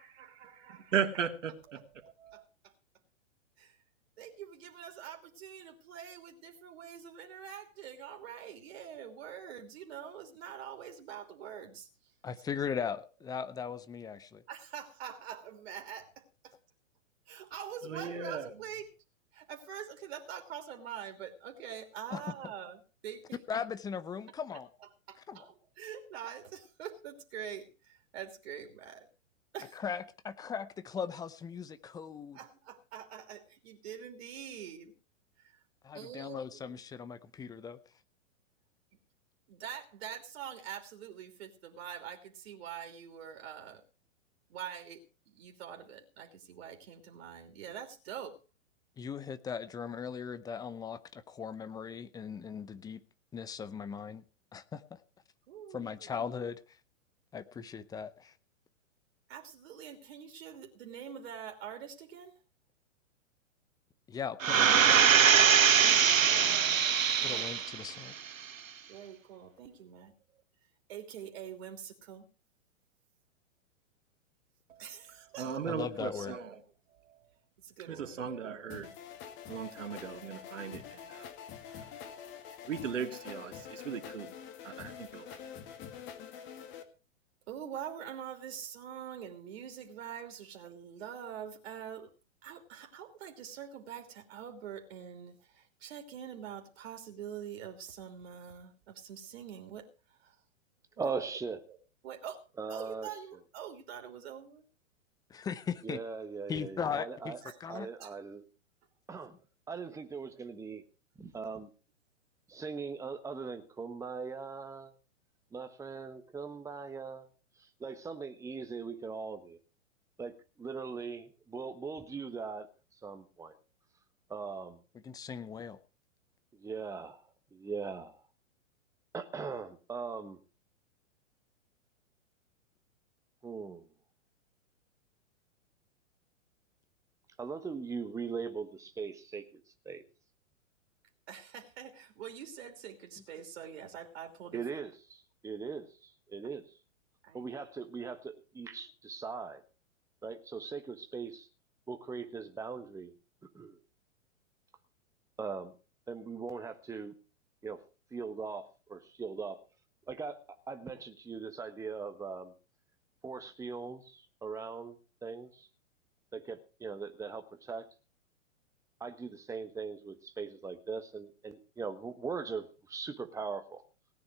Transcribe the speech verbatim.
Thank you for giving us an opportunity to play with different ways of interacting. All right, yeah, words. You know, it's not always about the words. I figured it out. That that was me actually. Matt, I was oh, wondering. Yeah. I was like, wait. At first, okay, that thought crossed my mind, but okay. Ah, they rabbits in a room. Come on, come on. No, that's great. That's great, Matt. I cracked. I cracked the Clubhouse music code. You did indeed. I had to download some shit on my computer though. That that song absolutely fits the vibe. I could see why you were, uh, why you thought of it. I could see why it came to mind. Yeah, that's dope. You hit that drum earlier. That unlocked a core memory in in the deepness of my mind from my childhood. I appreciate that. Absolutely. And can you share the, the name of that artist again? Yeah, I'll put a, put a link to the song. Very cool. Thank you, Matt. A K A Whimsical. Uh, I'm gonna I love that word. Song. It's a good There's word. a song that I heard a long time ago. I'm gonna find it. Read the lyrics to y'all. It's, it's really cool. I, I think you'll. Oh, while we're on all this song and music vibes, which I love, uh, I, I would like to circle back to Albert and check in about the possibility of some uh, of some singing. What? Oh shit! Wait. Oh, uh, oh, you thought you, oh, you thought it was over? yeah, yeah. He yeah, thought yeah. I, he I, forgot. I, I, I, didn't, I didn't think there was going to be um, singing other than "Kumbaya." My friend, kumbaya. Like something easy we could all do. Like literally, we'll we'll do that at some point. Um, we can sing whale. Yeah, yeah. um. Hmm. I love that you relabeled the space sacred space. Well, you said sacred space, so yes, I, I pulled it. It is. It is. It is. But we have to we have to each decide, right? So sacred space will create this boundary, um, and we won't have to, you know, field off or shield off. Like I I've mentioned to you this idea of um, force fields around things that get you know that, that help protect. I do the same things with spaces like this, and and you know words are super powerful.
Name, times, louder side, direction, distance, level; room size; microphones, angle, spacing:
voice 1, 0.0-0.9 2.3-2.7 3.6-3.8 4.2-12.1 14.5-16.5 17.3-18.9 19.3-23.4 24.8-29.1 29.5-29.8 32.3-34.9 35.4-35.6 35.9-36.8 39.5-43.8 44.5-48.4 55.5-56.0 59.3-62.4 65.4-66.8 67.1-67.5 68.9-70.1 70.9-72.3 74.8-75.5 77.6-78.2 87.5-92.1 92.4-100.4 101.0-101.3 101.7-101.8 102.0-104.6 107.4-108.2 141.3-144.9 147.2-147.4, right 9 dB, 55° right, 3.0 m, -45 dB
voice 2, 0.9-2.4 17.8-18.5 74.7-74.8 75.4-76.6 77.9-78.9 79.5-81.3 81.9-82.3 82.7-84.3 84.6-85.4, right 7 dB, 70° right, 2.7 m, -37 dB
voice 3, 12.2-14.4 22.1-22.2 23.5-24.7 25.3-25.5 29.7-32.4 35.8-37.8 49.0-53.0 53.3-54.2 54.5-55.0 55.7-56.8 57.3-58.3 64.1-65.0 67.2-68.2 75.7-76.4 105.3-106.0 106.5-107.3 107.6-107.9 124.9-125.8, left 7 dB, 10° left, 0.6 m, -39 dB
sound 1, 64.4-67.8 68.3-68.4, right 8 dB, 90° right, 0.9 m, -23 dB
sound 2, 78.7-86.8, left 8 dB, 30° left, 2.0 m, -46 dB
voice 4, 101.0-101.6 102.6-103.1 105.8-107.4 107.7-108.4 109.1-109.3 109.7-110.8 111.2-111.7 112.5-114.9 115.5-117.3 117.6-119.6 120.2-122.7 123.0-123.6 124.3-124.8 126.5-127.2 127.5-128.2 129.1-130.4 133.4-133.9 137.4-140.0 144.5-146.6 147.3-149.6 150.2-151.5 151.9-153.1 153.5-153.8 155.4-155.7 156.1-157.1 157.6-157.8 158.1-159.6 160.1-160.4 160.7-162.5 163.2-165.7 166.3-167.9 169.0-173.8, right 5 dB, 10° right, 1.3 m, -40 dB
18.0 x 9.8 x 4.8 m
hypercardioid pair, 120°, 39 cm